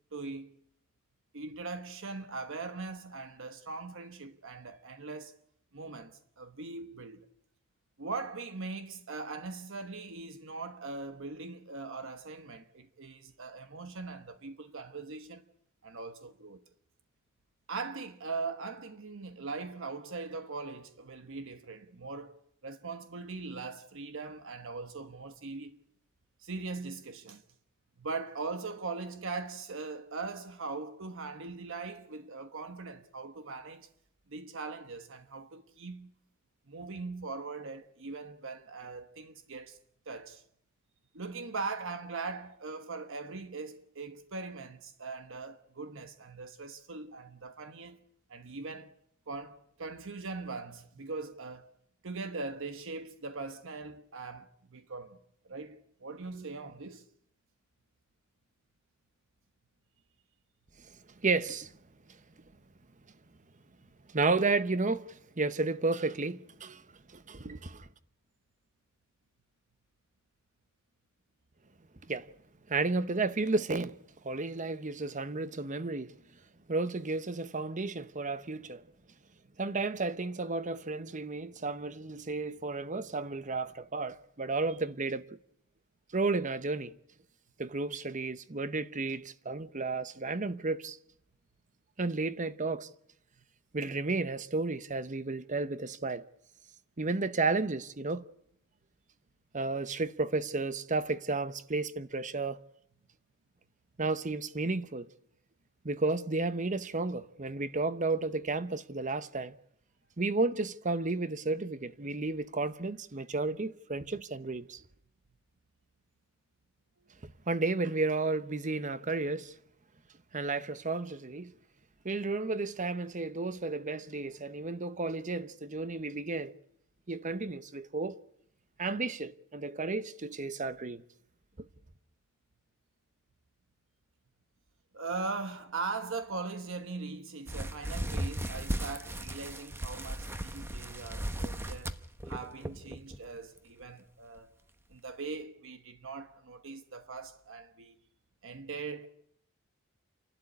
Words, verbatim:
to i- introduction, awareness, and a strong friendship and endless moments uh, we build. What we makes uh, unnecessarily is not a building uh, or assignment. It is uh, emotion and the people conversation and also growth. I'm think uh, I'm thinking life outside the college will be different. More responsibility, less freedom, and also more seri- serious discussion. But also college catches uh, us how to handle the life with uh, confidence, how to manage the challenges, and how to keep moving forward and even when uh, things gets touched. Looking back, I'm glad uh, for every ex- experiments and uh, goodness and the stressful and the funny and even con- confusion ones because uh, together they shapes the personal I'm becoming. Right? What do you say on this? Yes. Now that you know, you have said it perfectly. Yeah. Adding up to that, I feel the same. College life gives us hundreds of memories, but also gives us a foundation for our future. Sometimes I think about our friends we made. Some will say forever, some will draft apart, but all of them played a role in our journey. The group studies, birthday treats, bunk class, random trips, and late night talks will remain as stories as we will tell with a smile. Even the challenges, you know, uh, strict professors, tough exams, placement pressure, now seems meaningful because they have made us stronger. When we talked out of the campus for the last time, we won't just come leave with a certificate. We leave with confidence, maturity, friendships, and dreams. One day, when we are all busy in our careers and life responsibilities, we'll remember this time and say those were the best days. And even though college ends, the journey we began here continues with hope, ambition, and the courage to chase our dream. Uh, as the college journey reaches its uh, final phase, I start realizing how much these days are about just have been changed as even uh, in the way we did not notice the first and we entered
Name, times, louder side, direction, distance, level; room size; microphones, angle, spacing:
voice 1, 0.1-0.6 1.3-5.4 5.7-7.3 8.0-15.4 15.8-16.6 17.7-25.8 26.4-27.4 28.0-33.9 34.3-36.1 36.7-39.8 40.1-40.4 41.1-48.0 48.3-48.9 49.3-51.7 52.0-55.2 55.4-57.1 134.9-141.9 142.2-144.5 144.9-148.0 148.4-149.1, right 4 dB, 60° right, 1.1 m, -40 dB
voice 2, 61.2-61.7 64.1-66.8 67.1-67.9 72.1-72.3 72.7-74.0 74.2-76.1 76.7-78.8 79.6-85.4 86.1-86.9 87.6-91.0 92.0-92.9 93.7-96.3 97.0-98.3 99.5-102.6 104.0-105.1 105.8-109.5 110.2-114.8 117.2-119.5 120.3-121.5 122.0-126.5 127.1-128.2 128.8-131.0, right 3 dB, 35° right, 0.9 m, -32 dB
sound 1, 137.5-143.2 143.6-143.8 144.4-144.5 144.9-145.0, right 1 dB, 10° right, 1.0 m, -36 dB
29.0 x 12.0 x 9.9 m
head